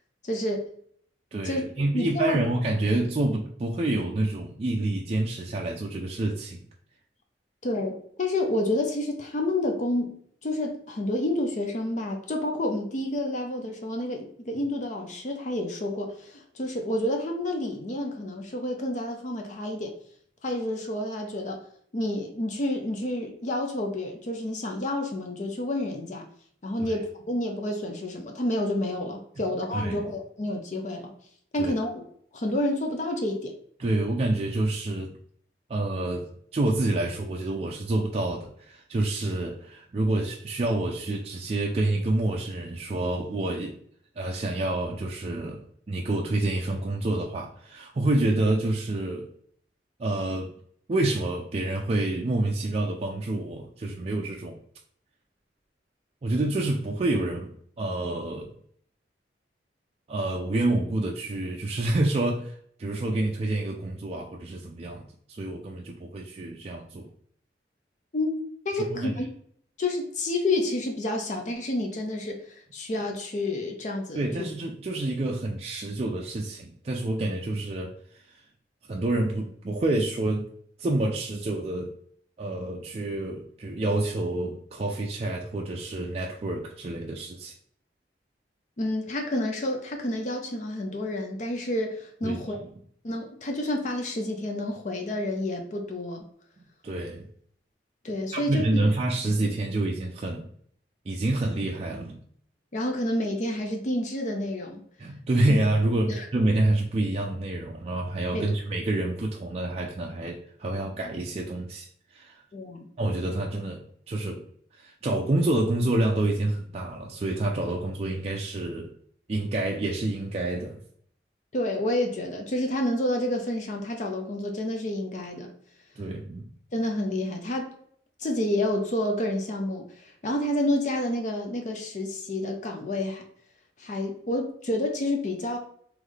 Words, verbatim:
就是就对，一一般你这样人我感觉做不不会有那种毅力坚持下来做这个事情。对，但是我觉得其实他们的工就是很多印度学生吧，就包括我们第一个 level 的时候，那个一个印度的老师他也说过，就是我觉得他们的理念可能是会更加的放得开一点。他一直说他觉得你你去你去要求别人，就是你想要什么你就去问人家，然后你也对反正你也不会损失什么，他没有就没有了，有的话你就会对你有机会了，但可对。能很多人做不到这一点。对，我感觉就是，呃，就我自己来说，我觉得我是做不到的。就是如果需需要我去直接跟一个陌生人说我，呃，想要就是你给我推荐一份工作的话，我会觉得就是，呃，为什么别人会莫名其妙的帮助我？就是没有这种，我觉得就是不会有人，呃。呃无缘无故的去，就是说，比如说给你推荐一个工作啊，或者是怎么样子，所以我根本就不会去这样做。嗯，但是可能我感觉就是几率其实比较小，但是你真的是需要去这样子，对，但就是这就是一个很持久的事情，但是我感觉就是很多人不不会说这么持久的呃去，比如要求 coffee chat 或者是 network 之类的事情。嗯，他可能收，他可能邀请了很多人，但是能回对能，他就算发了十几天，能回的人也不多。对，对，所以就我感觉能发十几天就已经很已经很厉害了。然后可能每天还是定制的内容。对呀，如果就每天还是不一样的内容，然后还要根据对，每个人不同的，还可能还还会要改一些东西。对啊。那我觉得他真的就是找工作的工作量都已经很大了，所以他找到工作应该是应该也是应该的。对，我也觉得，就是他能做到这个份上，他找到工作真的是应该的。对真的很厉害。他自己也有做个人项目，然后他在诺基亚的那个那个实习的岗位还还，我觉得其实比较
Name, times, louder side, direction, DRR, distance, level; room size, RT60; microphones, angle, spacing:
voice 1, 0.2-0.7 1.4-1.6 1.9-2.5 7.6-19.9 20.4-21.6 21.9-26.3 26.6-31.1 31.5-32.0 32.3-33.5 68.1-68.4 68.6-69.3 69.8-74.2 88.8-92.6 93.0-96.2 98.0-98.8 102.7-104.8 105.5-105.6 106.1-106.2 108.3-108.4 112.5-112.9 121.5-125.5 126.7-127.7 128.2-133.2 133.8-135.6, left 1 dB, 45° left, 3 dB, 0.5 m, -29 dB
voice 2, 1.3-6.6 26.8-27.0 29.7-30.1 31.6-31.7 33.8-35.1 35.7-43.8 44.2-49.3 50.0-50.5 50.9-54.6 56.2-58.5 60.1-67.1 68.8-69.2 74.1-78.4 78.9-80.5 80.8-81.9 82.4-87.5 92.2-92.4 96.8-97.3 98.3-100.5 101.1-102.2 105.0-112.4 113.0-114.5 114.7-118.9 119.3-120.8 126.0-126.5, right 2 dB, 35° right, -1 dB, 0.4 m, -28 dB
3.9 x 3.1 x 3.2 m, 0.63 s
head